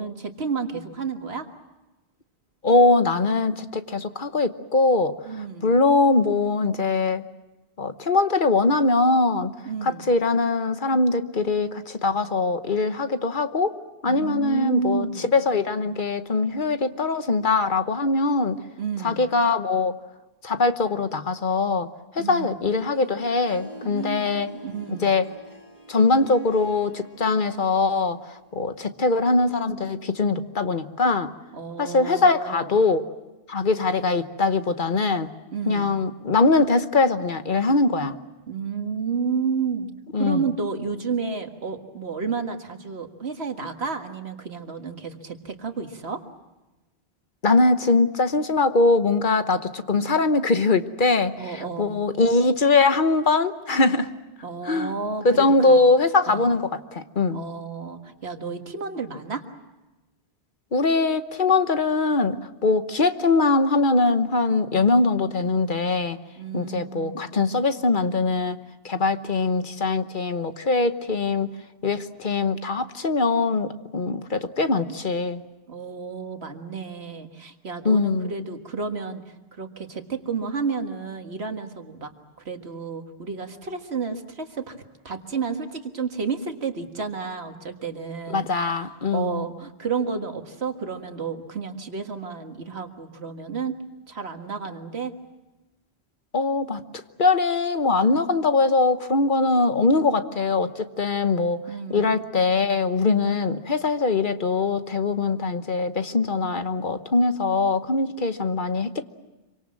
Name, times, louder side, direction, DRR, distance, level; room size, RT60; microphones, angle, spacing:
voice 1, 0.0-1.5 5.2-5.7 9.6-10.0 14.0-15.3 18.8-19.2 22.2-22.6 23.8-24.3 24.6-25.1 31.5-32.7 35.5-35.9 38.5-39.9 40.2-46.2 51.4-52.0 54.4-55.8 56.3-56.4 57.3-59.4 66.4-67.2 75.7-82.1 82.5-88.5 89.1-93.7 94.1-95.1 101.7-102.1, right 5 dB, 85° right, 6 dB, 2.0 m, -31 dB
voice 2, 2.6-5.2 5.6-7.2 7.8-9.5 9.8-13.8 14.0-18.6 19.0-20.0 20.4-21.9 22.1-24.5 24.9-25.3 25.9-28.2 28.5-31.3 31.8-33.0 33.5-35.3 35.6-38.2 40.1-40.4 47.4-54.1 54.6-54.9 55.2-57.4 60.7-66.2 66.5-68.6 68.8-71.5 71.8-75.4 77.8-78.3 88.3-89.4 96.3-96.8 97.2-101.6 101.9-109.0, left 3 dB, 50° left, 10 dB, 1.2 m, -22 dB
Harp, 22.4-28.9, right 1 dB, 40° right, 5.5 m, -47 dB
27.0 x 25.0 x 7.5 m, 1.1 s
omnidirectional pair, 1.1 m